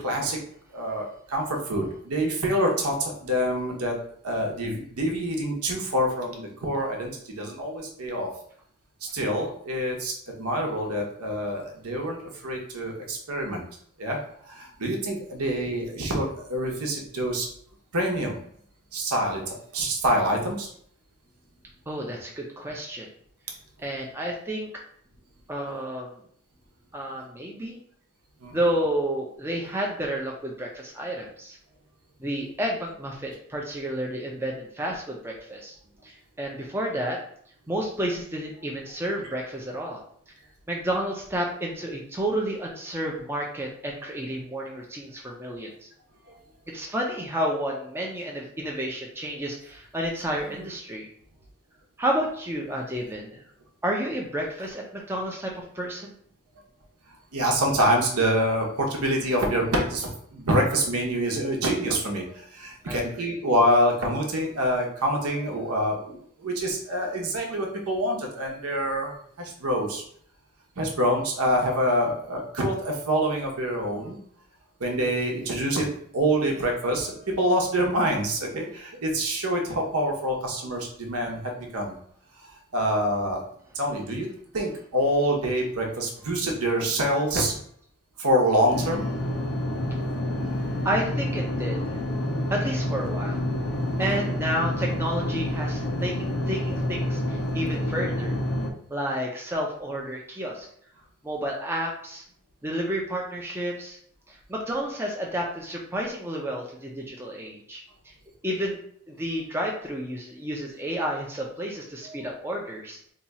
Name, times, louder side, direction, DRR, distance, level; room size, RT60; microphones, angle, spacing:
voice 1, 0.0-0.4 0.7-3.9 4.2-8.3 9.1-13.6 14.0-14.2 14.4-17.5 17.9-18.4 18.9-20.7 28.4-28.6 46.3-46.4 57.3-69.1 69.4-70.0 70.8-74.2 74.8-75.9 76.1-82.0 82.7-83.4 83.7-84.3 84.5-87.5 88.2-89.1 90.0-90.2 94.0-94.2 112.1-112.4, equal, 90° right, 1 dB, 0.9 m, -26 dB
voice 2, 21.9-23.1 23.8-24.7 25.5-26.2 26.9-27.8 28.5-31.6 32.2-35.8 36.0-37.2 37.7-40.0 40.7-45.7 46.7-51.1 52.0-53.4 53.8-56.1 62.9-63.3 90.8-92.0 92.5-93.4 94.0-98.3 98.9-100.7 101.2-102.2 102.6-104.0 104.3-107.8 108.4-108.8 109.1-113.0, right 1 dB, 10° right, -1 dB, 0.4 m, -31 dB
sound 1, 88.7-98.7, left 1 dB, 85° left, 0.5 m, -28 dB
2.8 x 2.3 x 4.0 m, 0.63 s
head